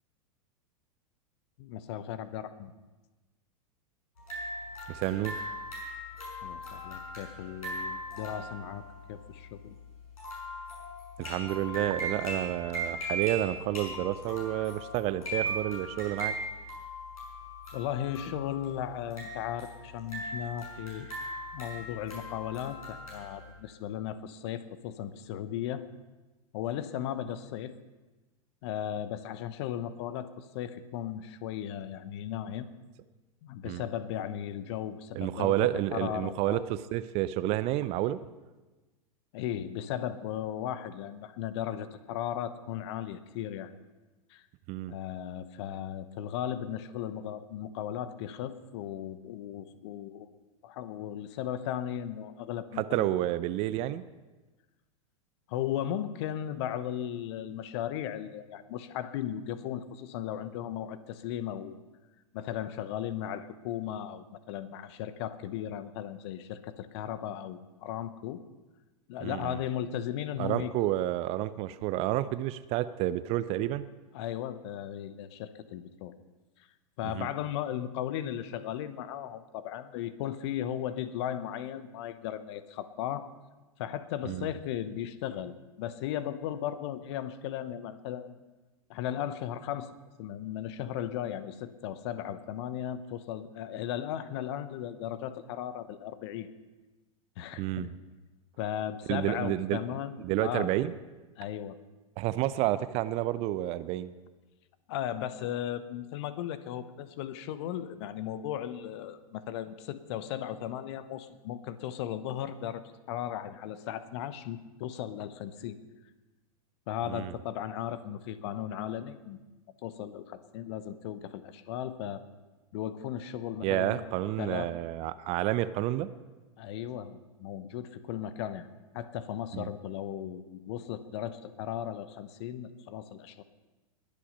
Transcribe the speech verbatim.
مساء الخير عبد الرحمن. مساء النور. أهلا وسهلا، كيف الدراسة معك؟ كيف الشغل؟ الحمد لله. لا انا حاليا انا مخلص دراسة وبشتغل. انت ايه اخبار الشغل معاك؟ والله الشغل ع- أنت عارف عشان إحنا في موضوع المقاولات، إحنا بالنسبة لنا في الصيف خصوصا في السعودية هو لسه ما بدأ الصيف. آه، بس عشان شغل المقاولات في الصيف يكون شوية يعني نايم مم. بسبب يعني الجو، بسبب درجة المقاولات ال- ال- الحرارة. المقاولات في الصيف شغلها نايم معقولة؟ إيه، بسبب واحد لأن إحنا درجة الحرارة تكون عالية كثير يعني. مم. آه، ففي الغالب إن شغل المغ- المقاولات بيخف و... و... و... وح- والسبب الثاني إنه أغلب حتى لو بالليل يعني؟ هو ممكن بعض ال- المشاريع اللي يعني مش حابين يوقفون، خصوصا لو عندهم موعد تسليم او مثلا شغالين مع الحكومة او مثلا مع شركات كبيرة مثلا زي شركة الكهرباء او ارامكو. لا لا، مم. هذه ملتزمين انهم ارامكو يق... ارامكو مشهورة. ارامكو دي مش بتاعت بترول تقريبا؟ ايوه، ب- شركة البترول. مم. فبعض الم- المقاولين اللي شغالين معاهم طبعا يكون فيه هو ديدلاين معين ما يقدر انه يتخطاه، فحتى بالصيف مم. بيشتغل. بس هي بتظل برضه هي مشكلة ان مثلا احنا الان في شهر خمسة، بس من من الشهر الجاي يعني ستة وسبعة وثمانية بتوصل الى الان، احنا الان درجات الحرارة بالأربعين. مم. دل... فبسبعة دل... دل... وبثمان دلوقتي اه اربعين. ايوه. احنا في مصر على فكرة عندنا برضو اربعين. آه بس آه مثل ما اقول لك، هو بالنسبه للشغل يعني موضوع ال- مثلا بستة وسبعة وثمانية موس- ممكن توصل الظهر درجه الحراره يعني على الساعه اثنعش ممكن توصل لل خمسين. فهذا انت مم. طبعا عارف انه في قانون عالمي إنه لما توصل لل خمسين لازم توقف الاشغال، فبيوقفون الشغل يا مثلا قانون ثلاث. آه، عالمي القانون ده؟ ايوه، موجود في كل مكان يعني، حتى في مصر مم. انت لو وصلت درجه الحراره لل خمسين خلاص الاشغال.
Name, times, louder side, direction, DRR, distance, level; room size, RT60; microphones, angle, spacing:
voice 1, 1.6-2.7 6.4-8.8 9.1-9.8 17.7-21.1 21.5-25.8 26.5-27.7 28.6-32.7 33.4-36.6 39.3-43.7 44.3-44.4 44.9-50.3 50.6-53.1 55.5-61.8 62.3-68.4 69.1-70.7 74.1-76.1 77.0-83.3 83.8-88.4 88.9-89.9 90.2-96.5 97.4-97.9 98.6-100.7 101.4-101.8 104.9-115.8 116.9-119.4 119.8-122.2 122.7-124.0 124.4-124.7 126.6-128.7 128.9-133.4, left 10 dB, 50° left, 13 dB, 0.9 m, -36 dB
sound 1, 4.2-23.5, right 1 dB, 70° left, 6.5 m, -39 dB
voice 2, 4.9-5.4 11.2-16.4 33.7-33.8 35.1-38.2 44.7-45.0 52.8-54.0 69.2-69.6 70.4-73.9 77.1-77.3 84.2-84.5 97.6-97.9 99.1-99.8 100.2-100.9 102.2-104.1 117.1-117.3 123.6-126.1 129.5-129.7, right 14 dB, 35° right, 15 dB, 0.6 m, -30 dB
21.0 x 8.6 x 5.5 m, 1.2 s
figure-of-eight pair, 95°, 19 cm